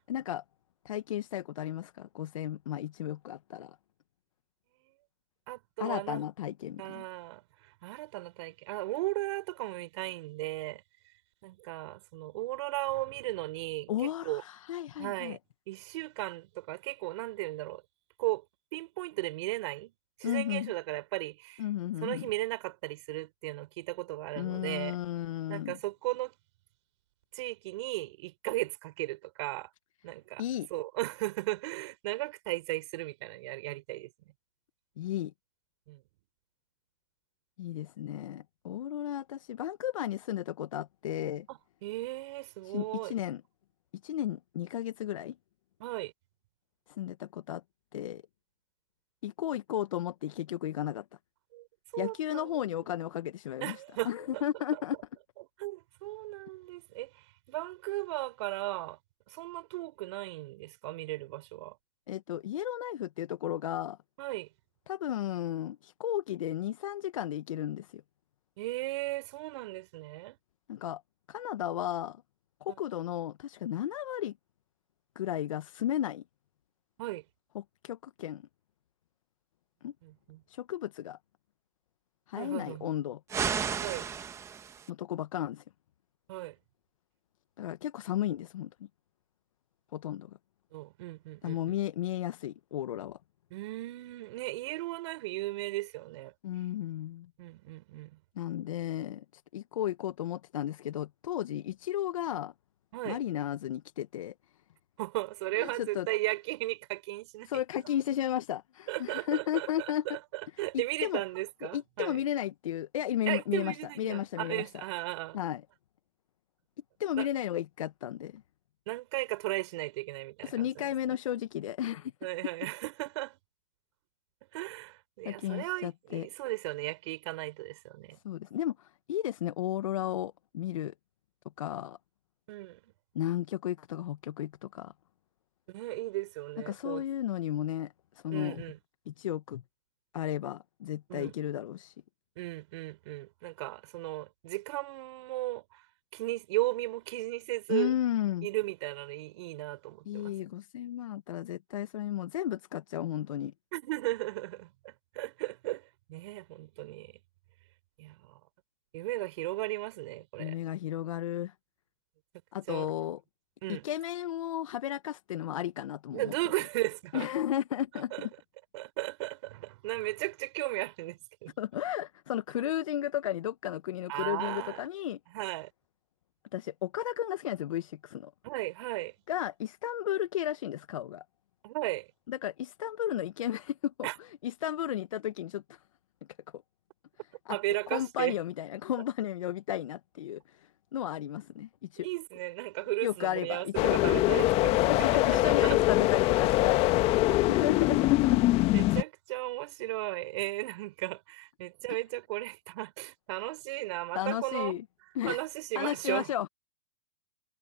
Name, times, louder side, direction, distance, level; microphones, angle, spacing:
voice 1, 0.1-0.4 0.8-3.8 5.8-7.1 13.9-15.4 20.2-20.7 21.6-22.3 24.4-25.8 30.4-30.7 35.0-35.3 37.6-41.5 42.6-43.4 44.0-45.3 46.9-47.6 47.9-48.2 49.2-51.0 52.0-55.0 62.1-64.0 64.9-68.0 70.7-71.0 71.3-72.2 72.6-74.3 75.1-76.2 77.5-78.4 79.8-79.9 80.5-81.2 82.3-83.2 84.9-85.6 87.6-88.9 89.9-90.3 91.4-93.2 96.4-97.3 98.4-102.5 103.0-104.3 105.6-106.1 107.4-110.0 110.6-111.2 111.6-114.7 115.3-115.6 117.0-118.4 120.4-122.1 125.2-126.3 128.2-130.9 131.6-132.0 133.1-134.9 136.7-138.6 139.1-139.6 140.1-141.9 147.7-148.5 150.0-153.5 160.4-161.5 162.5-163.2 163.7-166.3 167.1-168.3 171.6-175.2 176.5-178.3 179.3-181.2 182.3-185.8 186.5-186.6 187.5-187.6 187.9-192.1 193.0-198.4 204.1-204.8 205.1-205.4 205.7-206.5, left 12 dB, 70° left, 1.1 m, -34 dB
voice 2, 5.5-6.2 6.8-10.8 11.4-14.4 15.0-15.4 15.7-17.8 18.2-18.4 18.7-19.9 20.2-21.6 22.0-25.0 25.5-26.3 27.3-29.7 30.0-30.4 30.7-34.1 35.9-36.0 41.5-43.1 45.8-46.1 51.5-51.7 51.9-52.6 53.6-54.4 54.7-54.8 55.6-59.0 59.3-61.8 64.2-64.5 68.6-70.4 77.0-77.2 80.0-80.4 82.4-82.9 83.8-84.1 86.3-86.6 90.7-91.8 93.5-96.3 97.4-98.1 102.9-103.2 105.0-107.5 108.9-112.2 113.2-115.4 117.2-117.3 118.9-120.9 122.2-123.4 124.5-128.2 132.5-132.8 135.7-137.0 138.3-138.8 141.1-141.3 142.4-145.8 146.1-147.9 148.4-150.3 153.7-157.2 158.0-158.4 158.9-160.6 162.7-162.9 163.6-163.8 166.1-167.3 168.1-168.3 168.7-171.5 174.1-174.8 175.3-175.7 178.4-179.1 181.6-182.1 184.0-184.1 187.5-188.3 192.0-194.8 195.3-195.5 197.1-197.4 198.7-204.8 205.3-206.3, right 18 dB, 55° right, 6.1 m, -36 dB
sound 1, 83.3-84.9, right 7 dB, 15° right, 1.6 m, -33 dB
sound 2, 193.8-199.0, left 18 dB, 35° left, 1.4 m, -24 dB
hypercardioid pair, 130°, 17 cm